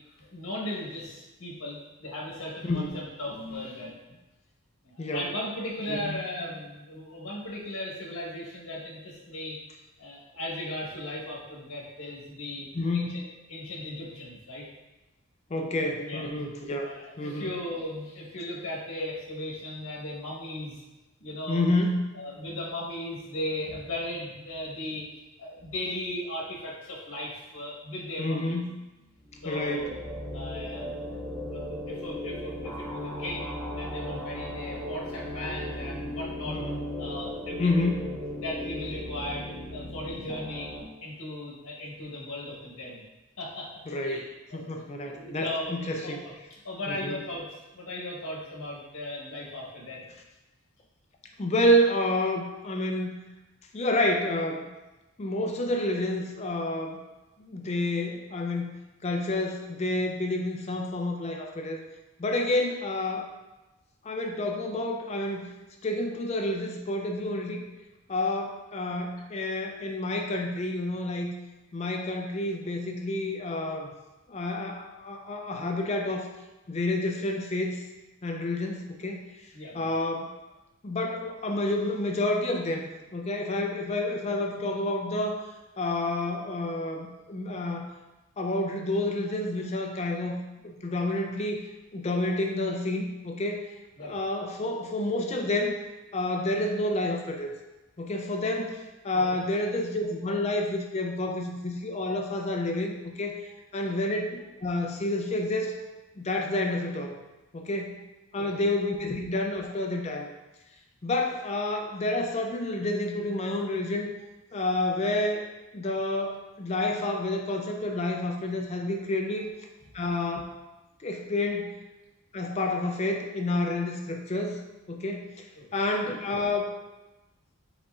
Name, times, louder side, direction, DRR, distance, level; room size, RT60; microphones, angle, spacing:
voice 1, 0.2-3.9 4.8-9.6 10.0-14.7 15.6-16.2 16.8-20.8 21.2-21.8 22.1-25.1 25.4-28.6 29.4-29.9 30.3-31.0 31.3-36.6 37.0-37.9 38.4-40.7 41.0-43.0 43.4-43.7 44.0-44.2 44.5-44.7 45.0-50.0 79.5-79.9 94.0-94.1 99.1-99.2 103.9-104.0 108.3-108.6 125.5-125.6, left 1 dB, 85° left, -3 dB, 1.2 m, -37 dB
voice 2, 12.7-13.2 15.5-17.5 21.5-22.2 28.2-28.8 29.4-29.9 36.5-36.8 37.6-38.0 43.9-44.2 44.5-46.2 46.9-47.1 51.4-53.1 53.7-54.7 55.2-57.0 57.4-61.8 62.2-63.3 64.0-65.5 65.8-67.6 68.1-71.3 71.7-73.9 74.3-76.3 76.7-77.8 78.2-79.2 79.7-80.3 80.8-85.4 85.8-87.9 88.4-90.4 90.6-91.6 91.9-93.6 94.0-95.8 96.1-97.6 98.0-103.4 103.7-105.7 106.2-107.2 107.5-108.0 108.3-110.3 111.0-114.1 114.5-115.5 115.7-119.5 119.9-120.5 121.0-121.7 122.3-124.6 124.9-125.2 125.7-126.7, left 1 dB, 30° left, 3 dB, 0.4 m, -29 dB
sound 1, 29.2-40.8, left 1 dB, 5° left, 0.8 m, -37 dB
5.0 x 4.2 x 2.4 m, 1.1 s
head